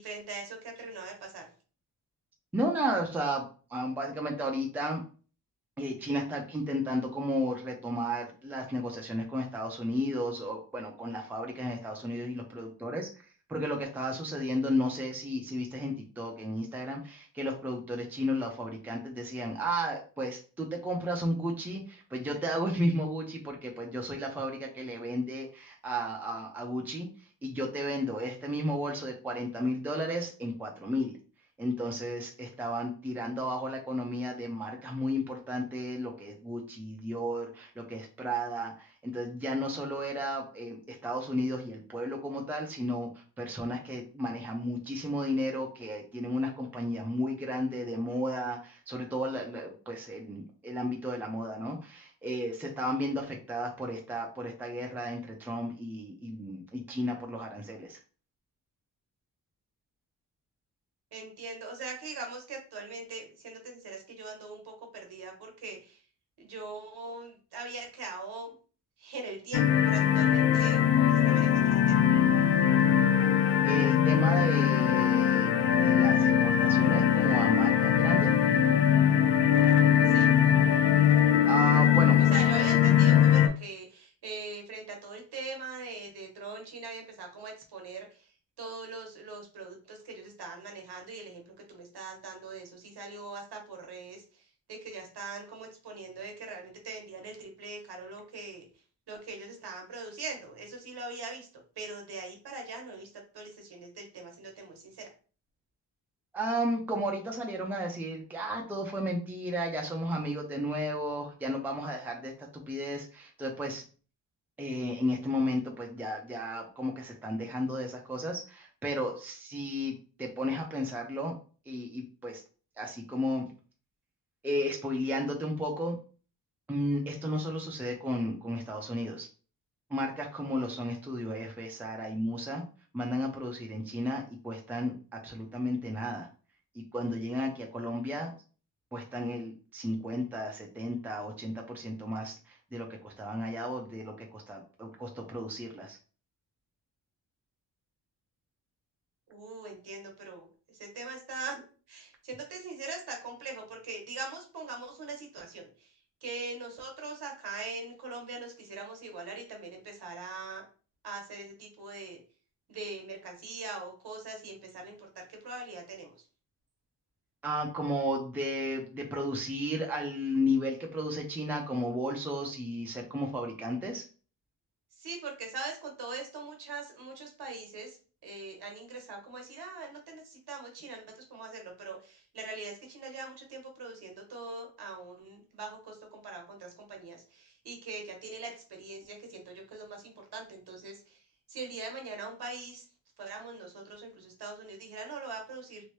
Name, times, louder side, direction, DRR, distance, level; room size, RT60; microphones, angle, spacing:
voice 1, 0.0-1.5 61.1-64.7 65.0-66.0 66.4-68.5 69.0-72.1 80.0-80.3 82.2-98.7 99.1-105.1 149.3-150.5 150.7-151.6 151.9-155.9 156.2-160.6 161.0-162.2 162.7-166.1 175.0-178.0 178.2-192.8 193.2-195.8, right 3 dB, 65° right, 2 dB, 1.1 m, -42 dB
voice 2, 2.5-5.0 5.8-13.1 13.5-27.1 27.4-31.2 31.6-58.0 73.6-78.3 81.4-82.2 106.3-113.8 114.6-121.3 121.7-122.4 122.8-123.5 124.4-126.0 126.7-129.3 129.9-132.6 132.9-136.3 136.7-138.3 138.9-146.0 167.4-174.0, equal, 5° right, 0 dB, 0.5 m, -33 dB
sound 1, 69.5-83.5, left 9 dB, 80° left, 0.5 m, -22 dB
3.0 x 2.6 x 3.1 m, 0.38 s
wide cardioid pair, 130°, 42 cm